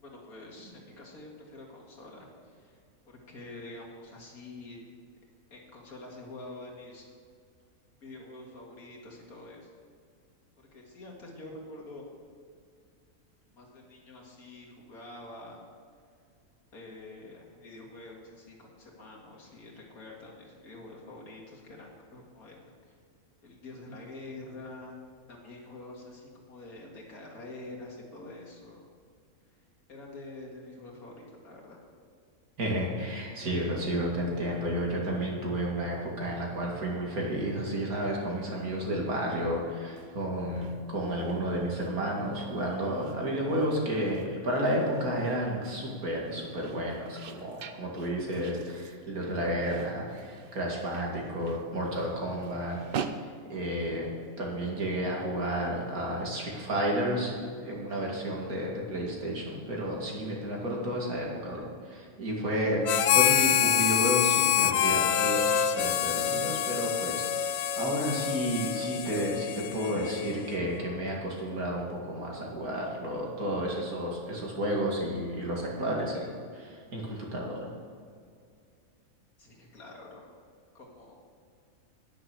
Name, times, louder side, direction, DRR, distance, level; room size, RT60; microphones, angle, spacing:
voice 1, 0.0-2.8 3.1-4.8 5.5-7.1 8.0-9.7 10.6-12.0 13.5-15.6 16.7-22.6 22.9-23.0 23.4-25.0 25.3-28.8 29.9-31.8 79.4-80.3 80.7-81.2, left 2 dB, 90° left, -1 dB, 2.6 m, -46 dB
voice 2, 32.6-52.8 53.4-54.1 54.4-77.7, equal, 85° right, -2 dB, 2.7 m, -31 dB
sound 1, 39.9-54.3, right 6 dB, 55° right, 0.7 m, -45 dB
Harmonica, 62.8-70.6, left 9 dB, 65° left, 0.7 m, -26 dB
10.0 x 9.9 x 6.3 m, 2.2 s
omnidirectional pair, 1.5 m